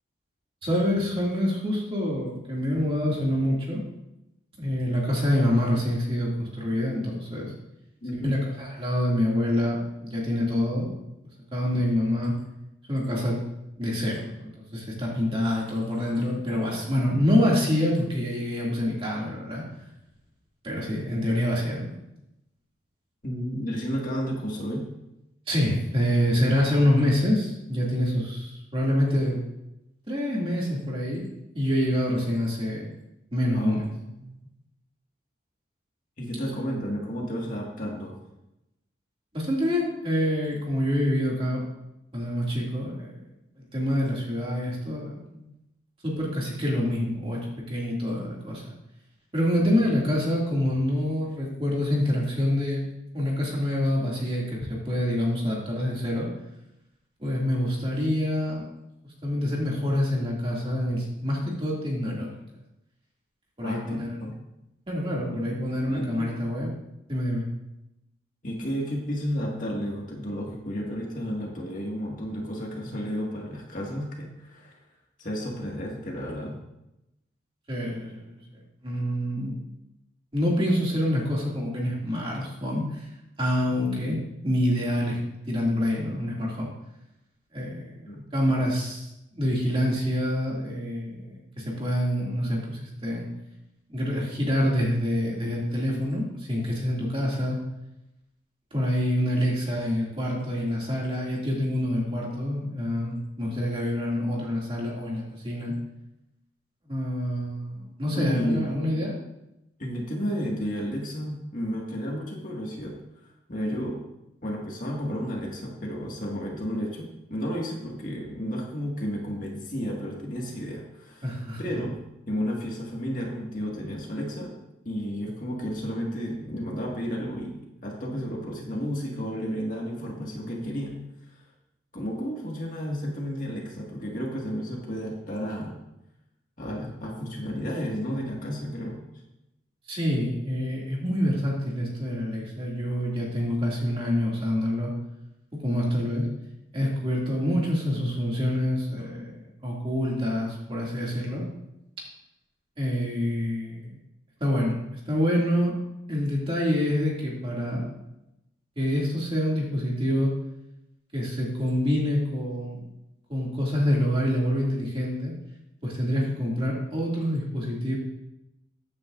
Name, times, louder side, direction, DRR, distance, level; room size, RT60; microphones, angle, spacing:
voice 1, 0.6-3.8 4.6-7.5 8.2-10.9 11.5-12.4 12.9-13.4 13.8-19.9 20.6-21.9 25.5-29.4 30.1-31.3 31.5-32.8 33.3-33.9 39.3-41.6 42.1-43.2 43.6-45.5 46.0-47.4 47.7-48.7 49.3-52.8 53.1-56.3 57.2-58.6 59.2-62.3 63.6-64.3 64.9-66.7 67.1-67.5 77.7-79.6 80.3-83.1 83.4-84.2 84.4-85.2 85.5-86.7 87.5-93.2 93.9-97.6 98.7-105.7 106.9-109.1 121.2-121.8 139.9-144.9 145.5-146.2 146.7-151.5 152.8-154.0 154.4-155.7 156.1-157.9 158.8-160.3 161.1-162.9 163.3-165.3 165.8-168.0, left 1 dB, 30° right, -4 dB, 2.4 m, -26 dB
voice 2, 8.0-8.4 16.5-16.7 23.2-24.8 26.6-27.0 33.5-33.8 34.2-34.4 36.2-38.1 49.6-49.8 63.6-64.0 65.3-65.5 65.9-66.3 68.4-74.8 75.2-76.6 88.1-88.2 108.2-108.6 109.0-109.1 109.8-112.9 113.5-114.0 114.4-121.3 121.6-121.9 122.3-124.5 124.9-131.0 131.4-131.5 131.9-135.8 136.6-139.0, equal, 40° left, -2 dB, 2.0 m, -32 dB
14.0 x 9.1 x 2.6 m, 0.89 s
head